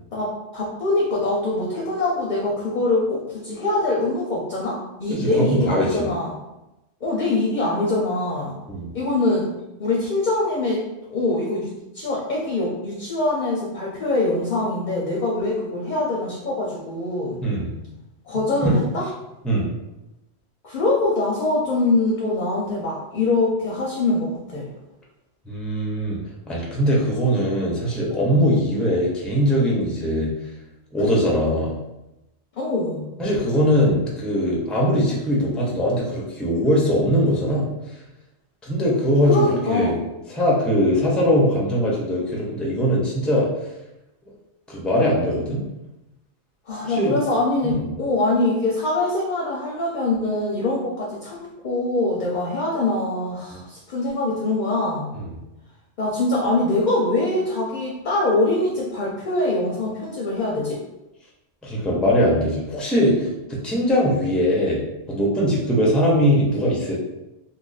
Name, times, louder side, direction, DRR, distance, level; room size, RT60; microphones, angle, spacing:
voice 1, 0.1-6.3 7.0-8.6 8.9-9.5 9.8-10.8 11.1-17.4 18.3-19.0 20.6-24.7 32.6-33.1 39.3-40.0 46.7-55.1 56.0-60.8, left 2 dB, 50° left, -4 dB, 0.6 m, -23 dB
voice 2, 5.1-6.1 8.7-8.9 17.4-17.7 18.6-18.8 19.4-19.7 25.5-26.2 26.5-30.3 30.9-31.7 33.2-37.7 38.6-39.4 39.7-40.0 40.3-43.5 44.7-45.6 46.8-47.1 47.6-47.9 53.5-53.6 55.1-55.4 61.6-64.8 65.1-67.0, equal, ahead, -3 dB, 0.5 m, -21 dB
2.6 x 2.5 x 3.9 m, 0.96 s
omnidirectional pair, 1.2 m